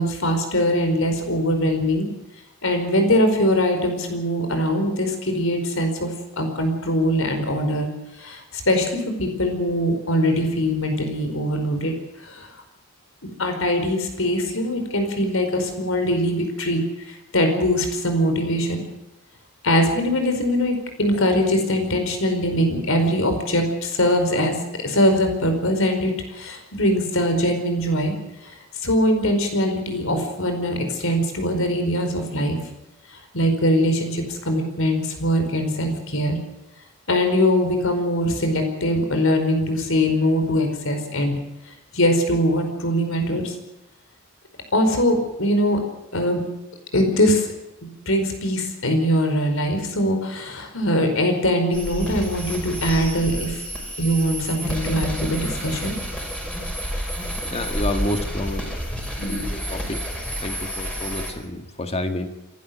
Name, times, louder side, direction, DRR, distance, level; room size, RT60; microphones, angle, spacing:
voice 1, 0.0-2.1 2.6-7.9 8.2-11.9 12.2-12.5 13.2-18.8 19.6-28.1 28.4-28.5 28.8-32.6 33.3-36.4 37.1-41.4 41.9-43.5 44.7-45.8 46.1-46.4 46.9-47.5 47.8-53.6 54.0-55.9 59.2-59.7, equal, 70° left, 6 dB, 5.0 m, -22 dB
sound 1, 51.7-61.3, equal, 5° left, 5.3 m, -30 dB
voice 2, 57.5-58.7 59.5-60.0 60.4-62.3, left 1 dB, 30° left, 6 dB, 2.3 m, -29 dB
27.0 x 13.0 x 7.8 m, 0.96 s
head